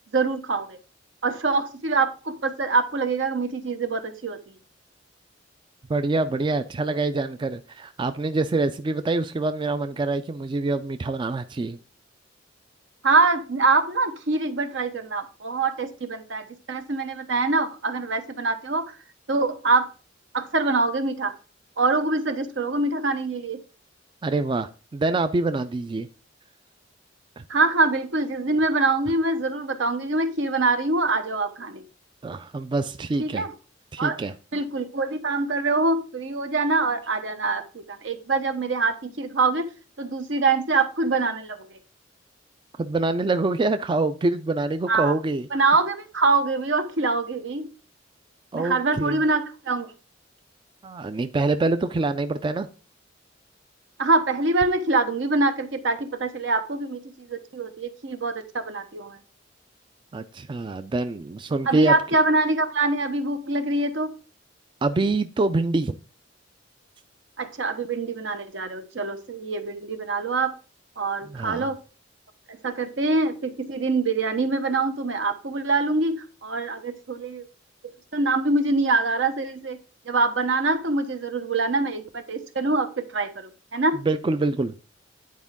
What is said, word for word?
ज़रूर खाओगे और शौक से फिर आपको पसंद आपको लगेगा कि मीठी चीज़ें बहुत अच्छी होती हैं। बढ़िया बढ़िया, अच्छा लगा ये जानकर। आपने जैसे रेसिपी बताई उसके बाद मेरा मन कर रहा है कि मुझे भी अब मीठा बनाना चाहिए। हाँ, आप ना खीर एक बार ट्राई करना, बहुत टेस्टी बनता है। जिस तरह से मैंने बताया ना, अगर वैसे बनाते हो तो आप अक्सर बनाओगे मीठा, औरों को भी सजेस्ट करोगे मीठा खाने के लिए। अरे वाह, देन आप ही बना दीजिए। हाँ हाँ बिल्कुल, जिस दिन मैं बनाऊंगी मैं जरूर बताऊंगी कि मैं खीर बना रही हूँ, आ जाओ आप खाने। हाँ, बस ठीक ठीक है। है। और ठीक है। बिल्कुल, कोई भी काम कर रहे हो फ्री हो जाना और आ जाना आप खीर खाने। एक बार जब मेरे हाथ की खीर खाओगे तो दूसरी टाइम से आप खुद बनाने लगोगे। खुद बनाने लगोगे या खाओ फिर बनाने को हाँ, कहोगे? बनाओगे भी, खाओगे भी और खिलाओगे भी। मैं हर बार ओके। थोड़ी बना कर खिलाऊंगी। हाँ, नहीं, पहले पहले तो खिलाना ही पड़ता है ना। हाँ, पहली बार मैं खिला दूंगी बना करके, ताकि पता चले आपको कि मीठी चीज अच्छी होती है। खीर बहुत अच्छा बनाती हूँ मैं। अच्छा, देन सुन के ही अभी आप आपकी। क्या बनाने का प्लान है? अभी भूख लग रही है तो? अभी तो भिंडी। अच्छा, अभी भिंडी बनाने जा रहे हो, चलो सही है, भिंडी बना लो आप और खा लो। हाँ। ऐसा करते हैं, फिर किसी दिन बिरयानी में बनाऊं तो मैं आपको बुला लूंगी। और अगर छोले, उसका नाम भी मुझे नहीं याद आ रहा सही से, जब आप बनाना तो मुझे जरूर बुलाना, मैं एक बार टेस्ट करूँ और फिर ट्राई करूँ, है ना? बिल्कुल बिल्कुल।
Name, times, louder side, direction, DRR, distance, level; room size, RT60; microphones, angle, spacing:
voice 1, 0.1-0.8 1.2-4.4 13.0-18.9 19.3-19.9 20.3-21.3 21.8-23.6 27.5-31.8 33.2-33.5 34.0-34.2 34.5-39.7 40.0-41.8 44.9-45.1 45.5-47.7 48.5-49.9 54.0-59.2 61.7-64.1 67.4-70.5 71.0-71.8 72.5-77.4 78.1-79.8 80.1-84.0, right 3 dB, 70° right, 8 dB, 1.0 m, -24 dB
voice 2, 5.9-11.8 24.2-26.1 27.4-27.5 32.2-33.5 33.9-34.3 42.8-45.5 48.5-49.2 50.8-52.7 60.1-61.9 64.8-66.0 71.3-71.7 84.0-84.7, right 3 dB, 25° right, 10 dB, 0.3 m, -25 dB
9.5 x 4.5 x 3.6 m, 0.35 s
head